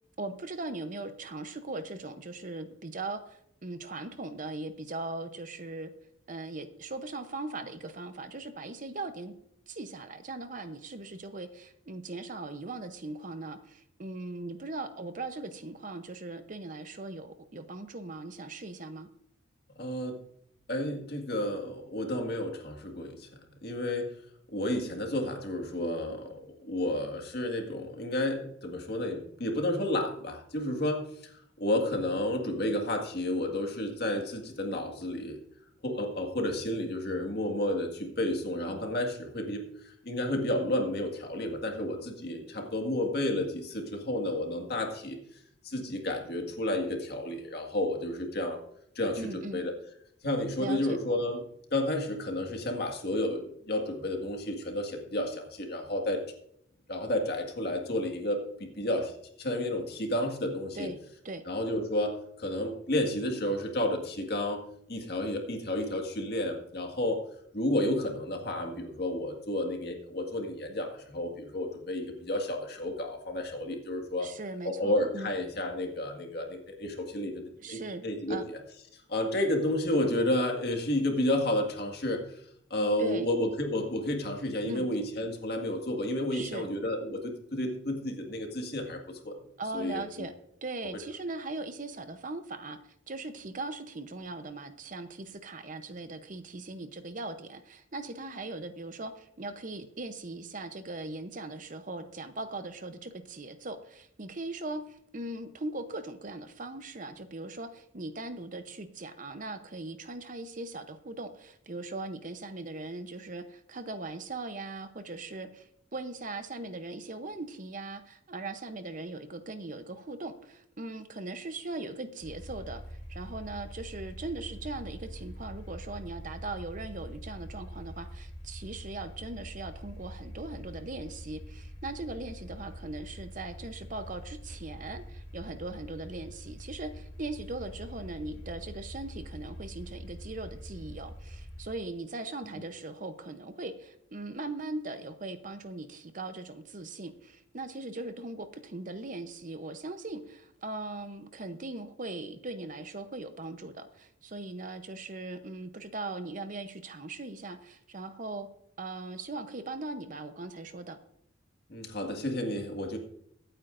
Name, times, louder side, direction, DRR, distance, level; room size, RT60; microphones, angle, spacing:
voice 1, 0.2-5.9 6.3-9.3 9.7-19.1 49.2-49.6 50.6-51.0 60.8-61.0 61.2-61.4 74.2-75.3 77.6-78.4 83.0-83.3 84.6-84.9 86.3-86.7 89.6-90.3 90.6-92.8 93.1-158.5 158.8-161.0, right 2 dB, 40° right, 9 dB, 0.8 m, -39 dB
voice 2, 19.8-20.2 20.7-24.1 24.5-31.3 31.6-35.4 35.8-45.2 45.6-48.6 49.0-49.7 50.2-51.4 51.7-56.2 56.9-59.1 59.4-60.9 61.5-64.6 64.9-67.2 67.5-74.3 74.6-78.4 79.1-82.4 82.7-89.0 89.2-89.4 89.7-90.3 142.5-142.6 161.7-163.0, left 1 dB, 55° left, 2 dB, 1.9 m, -31 dB
sound 1, 122.2-141.7, equal, 75° left, 3.2 m, -44 dB
23.5 x 8.9 x 2.6 m, 0.72 s
head